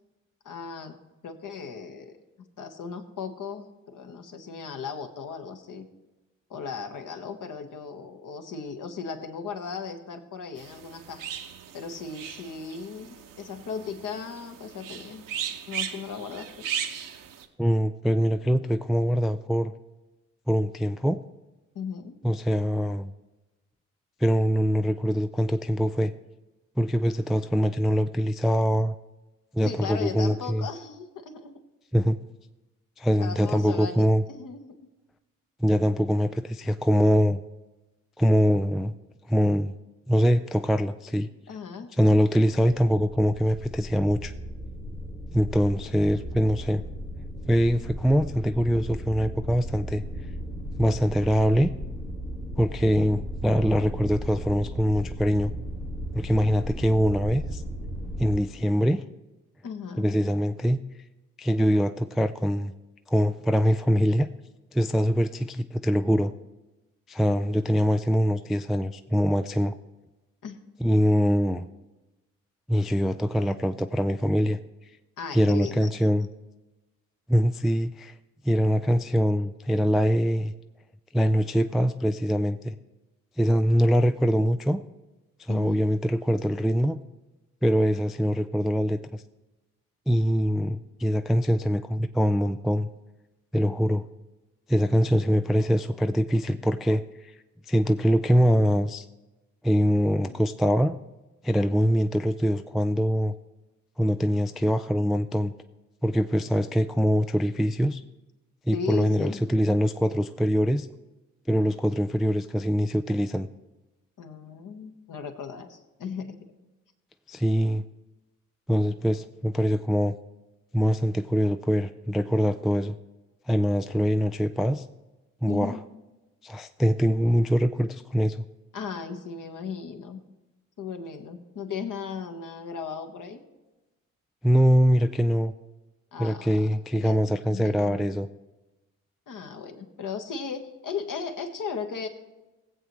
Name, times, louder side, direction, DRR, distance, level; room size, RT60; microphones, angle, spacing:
voice 1, 0.4-1.0 1.2-2.2 2.6-5.9 6.5-11.3 11.7-15.2 15.7-16.5 21.7-22.2 29.6-31.6 33.2-34.7 41.5-42.2 59.6-60.1 70.4-70.6 75.2-75.9 85.5-85.8 108.7-109.4 114.2-116.3 125.5-125.8 128.7-130.2 130.8-133.4 136.1-137.2 137.5-138.1 139.3-142.1, left 6 dB, 50° left, 6 dB, 1.4 m, -36 dB
sound 1, 10.6-17.4, right 9 dB, 55° right, 1.0 m, -37 dB
voice 2, 17.6-19.7 20.5-21.2 22.2-23.1 24.2-26.1 26.8-29.0 29.5-30.7 31.9-32.2 33.0-34.2 35.6-37.4 38.2-38.9 39.3-39.7 40.1-41.3 42.0-44.3 45.3-46.8 47.5-50.0 50.8-51.7 52.6-55.5 56.1-57.6 58.2-59.0 60.0-60.8 61.4-62.7 63.1-64.3 64.7-66.3 67.1-69.8 70.8-71.7 72.7-74.6 75.3-76.3 77.3-78.1 78.4-80.5 81.1-82.7 83.4-84.8 85.4-87.0 87.6-89.2 90.1-92.9 93.5-94.0 94.7-97.4 97.7-99.1 99.6-100.9 101.4-103.3 104.0-105.5 106.0-108.0 108.7-110.9 111.5-113.5 117.3-117.8 118.7-120.1 120.7-123.0 123.5-124.9 125.4-125.7 126.4-128.4 134.4-135.5 136.2-138.3, equal, ahead, 10 dB, 0.3 m, -23 dB
sound 2, 42.6-58.4, equal, 85° left, 1.8 m, -36 dB
18.5 x 7.9 x 3.1 m, 1.1 s
figure-of-eight pair, 40°, 40 cm